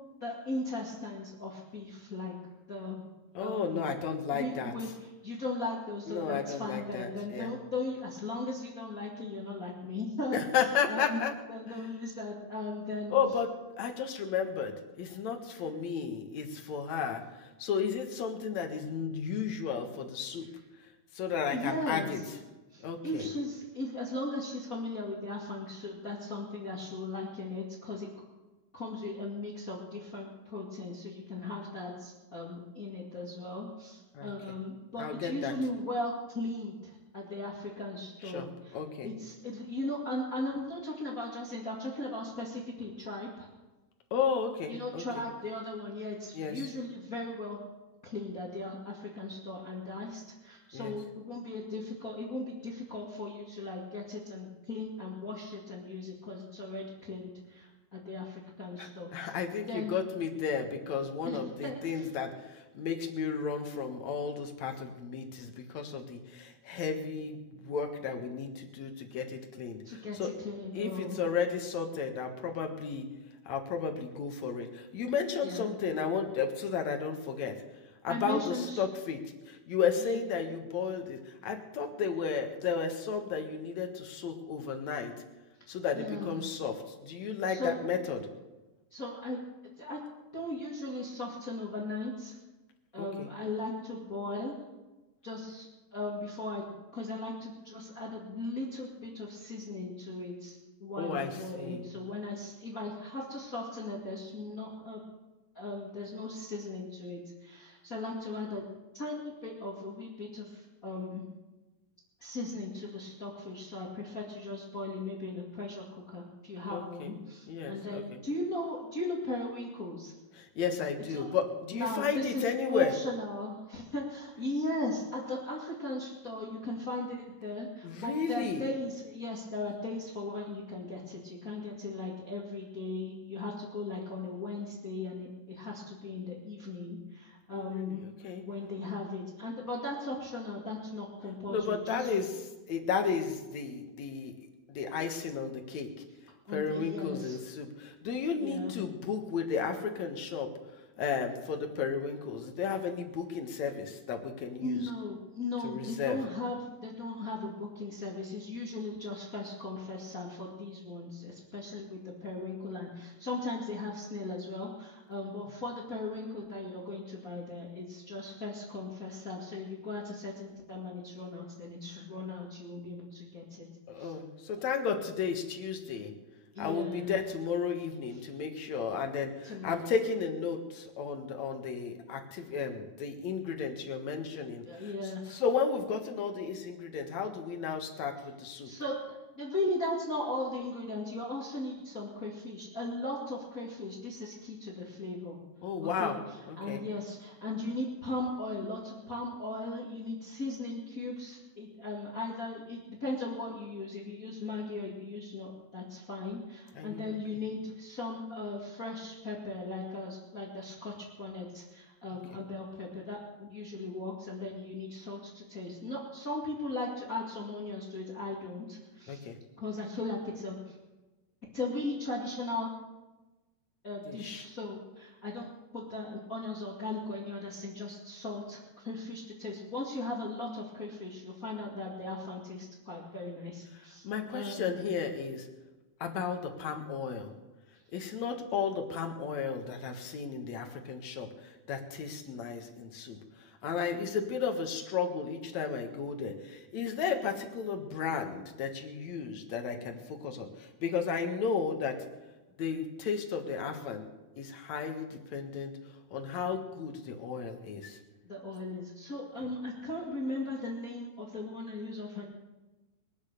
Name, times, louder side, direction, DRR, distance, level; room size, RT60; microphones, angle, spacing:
voice 1, 0.2-2.3 2.7-3.0 3.4-3.8 4.3-10.4 10.9-13.1 21.5-22.1 22.7-28.1 28.7-43.5 44.7-47.6 48.0-59.3 59.7-59.9 61.2-62.1 69.8-71.2 75.4-75.7 78.1-78.8 80.0-80.2 85.9-86.4 87.5-87.8 88.9-89.4 89.8-90.0 90.3-92.4 92.9-94.6 95.2-95.7 95.9-96.6 96.9-105.0 105.5-108.6 108.9-111.2 112.2-120.1 121.1-121.3 121.7-138.0 138.4-142.1 146.5-147.4 148.4-148.7 154.6-173.7 173.9-174.1 176.5-177.2 178.1-178.2 179.4-179.7 184.6-185.4 188.6-195.4 195.8-196.2 196.6-219.3 219.6-220.8 221.5-222.7 223.8-234.1 234.3-234.7 258.2-262.2, left 2 dB, 30° left, -2 dB, 1.9 m, -38 dB
voice 2, 3.3-4.7 6.1-7.5 10.3-11.3 13.1-13.5 13.8-20.5 21.1-22.2 22.8-23.3 34.1-34.3 35.0-35.5 38.2-38.5 38.7-39.1 44.1-45.2 46.3-46.7 50.7-50.9 58.8-70.3 70.7-73.1 73.5-77.5 78.0-79.2 79.5-85.1 85.7-88.3 93.0-93.3 101.0-101.8 116.7-117.1 117.5-118.0 120.4-122.9 127.8-128.6 137.5-138.4 141.5-142.3 142.7-144.4 144.7-145.9 146.5-154.8 155.6-156.2 173.9-176.1 176.6-184.9 185.3-188.7 195.6-196.2 196.5-196.8 206.8-207.2 219.1-219.4 224.1-224.4 234.0-235.5 236.0-237.3 237.9-252.0 252.6-254.1 254.4-255.7 256.1-258.0, left 6 dB, 55° left, 5 dB, 2.5 m, -33 dB
22.5 x 8.2 x 6.7 m, 1.1 s
omnidirectional pair, 4.3 m